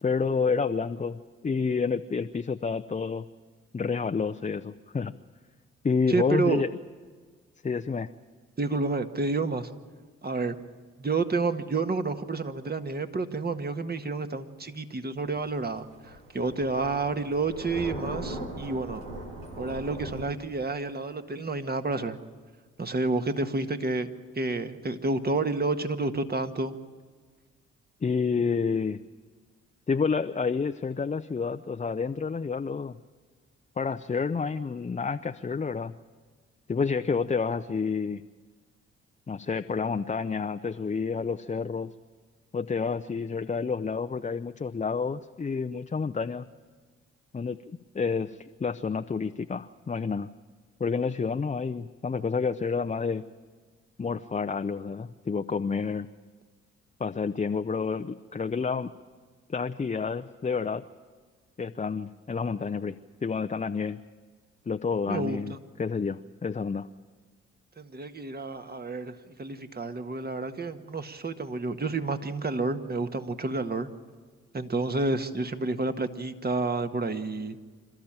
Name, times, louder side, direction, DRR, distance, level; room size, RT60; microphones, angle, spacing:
voice 1, 0.0-3.3 3.7-5.2 5.8-6.7 7.6-8.1 28.0-29.0 29.9-33.0 33.8-35.9 36.7-38.2 39.3-41.9 42.5-46.5 47.3-47.6 47.9-50.3 50.8-53.2 54.0-56.1 57.0-58.9 59.5-60.8 61.6-64.0 64.7-66.9, left 5 dB, 25° left, 7 dB, 0.7 m, -29 dB
voice 2, 6.1-6.6 8.6-9.7 10.2-10.6 11.0-19.0 19.6-22.2 22.8-24.1 24.3-26.7 65.1-65.6 67.8-69.1 69.4-73.9 74.5-77.5, right 3 dB, 30° right, 8 dB, 1.7 m, -29 dB
Thunder, 15.3-20.2, right 1 dB, 90° right, 2.7 m, -39 dB
27.5 x 13.0 x 8.9 m, 1.5 s
hypercardioid pair, 45°, 30 cm